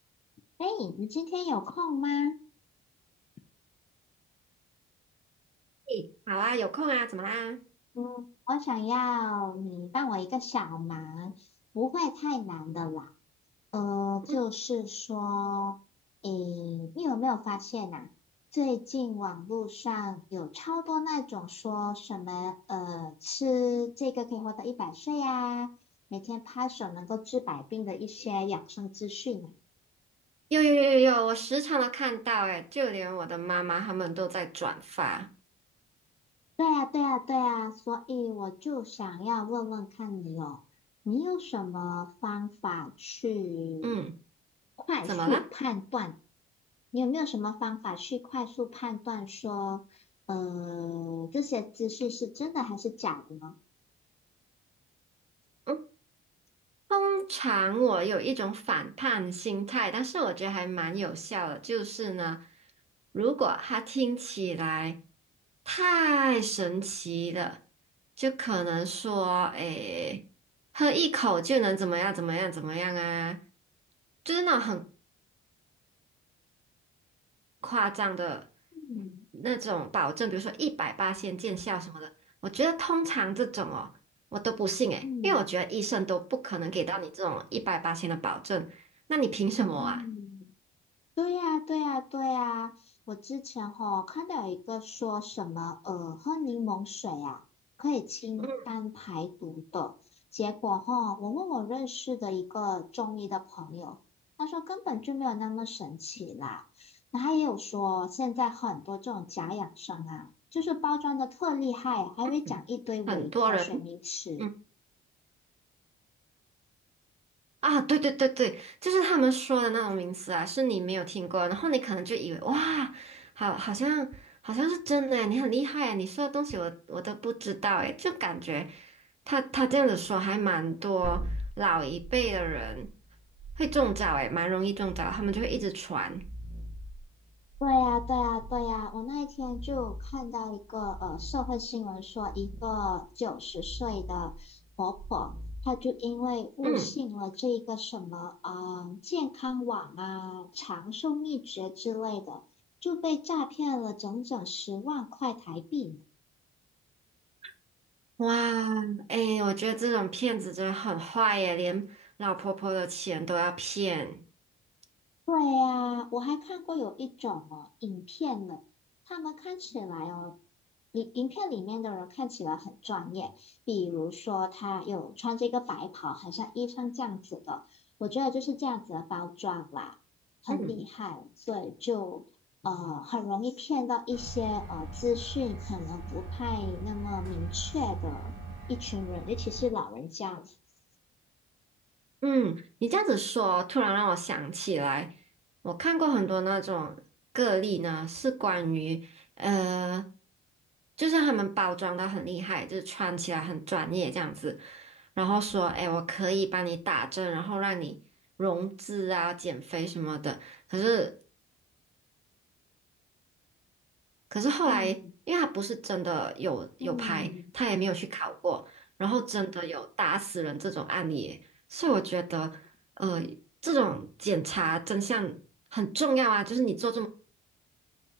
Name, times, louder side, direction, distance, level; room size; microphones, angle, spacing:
voice 1, 0.6-2.4 7.9-11.5 11.7-13.1 13.7-15.7 16.2-18.1 18.5-25.7 26.1-29.6 36.6-40.6 41.1-44.0 44.9-46.2 46.9-49.8 50.3-53.5 78.7-79.3 85.0-85.4 89.8-90.5 91.2-92.7 93.1-97.4 97.8-99.9 100.3-104.0 104.4-114.5 137.6-145.3 145.6-152.4 152.8-156.0 165.3-168.6 169.1-170.3 170.9-177.6 178.0-180.0 180.4-182.2 182.6-188.3 188.7-190.5 214.7-214.9 216.8-217.4, left 6 dB, 30° left, 0.4 m, -33 dB
voice 2, 5.9-7.6 14.3-14.4 30.5-35.3 43.8-44.1 45.1-45.4 55.7-55.8 56.9-62.4 63.1-65.0 65.7-67.6 68.2-70.2 70.7-73.4 74.3-74.8 77.6-78.4 79.3-82.1 82.4-83.9 84.3-88.8 89.1-90.0 98.4-98.6 113.1-113.8 114.4-114.5 117.6-128.9 129.3-132.9 133.6-136.2 146.6-146.9 157.4-157.5 158.2-164.2 180.6-180.8 192.2-195.1 195.6-196.9 197.3-200.1 201.0-208.0 208.4-211.1 214.3-215.0 215.3-217.3 217.5-221.4 221.7-222.6 223.0-223.4 223.6-225.4 225.7-227.1, right 5 dB, 30° right, 0.5 m, -29 dB
sound 1, 131.0-146.3 149.5-149.6, equal, 60° right, 1.3 m, -41 dB
sound 2, 184.1-189.7, right 4 dB, 80° right, 2.1 m, -39 dB
4.0 x 2.4 x 3.5 m
cardioid pair, 90°, 20 cm